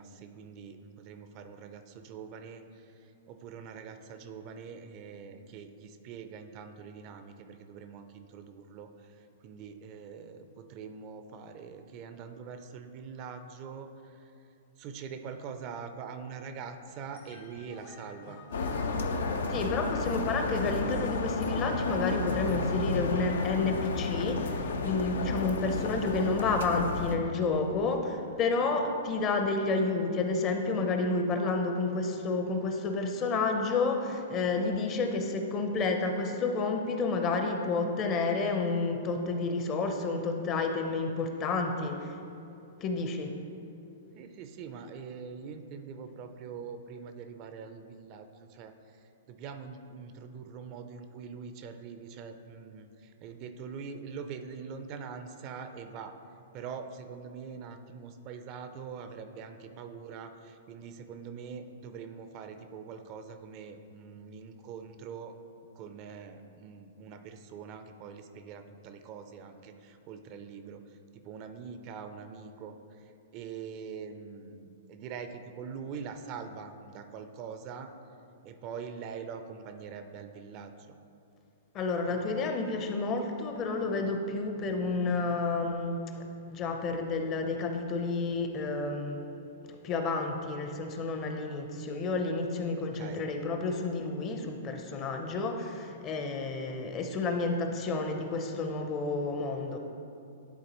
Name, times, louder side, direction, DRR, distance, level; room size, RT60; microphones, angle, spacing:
voice 1, 0.0-14.3 14.8-18.4 44.1-56.1 56.5-65.3 65.8-77.9 78.4-81.0 92.8-93.3, right 6 dB, 40° right, 8 dB, 0.4 m, -44 dB
sound 1, 16.9-23.6, left 4 dB, 60° left, 1.1 m, -51 dB
sound 2, 18.5-27.2, left 3 dB, 80° left, 0.5 m, -32 dB
voice 2, 19.5-42.1 42.8-43.3 81.7-89.3 89.8-99.8, left 3 dB, 35° left, 4 dB, 0.7 m, -30 dB
11.0 x 3.7 x 3.0 m, 2.6 s
hypercardioid pair, 120°, 0 cm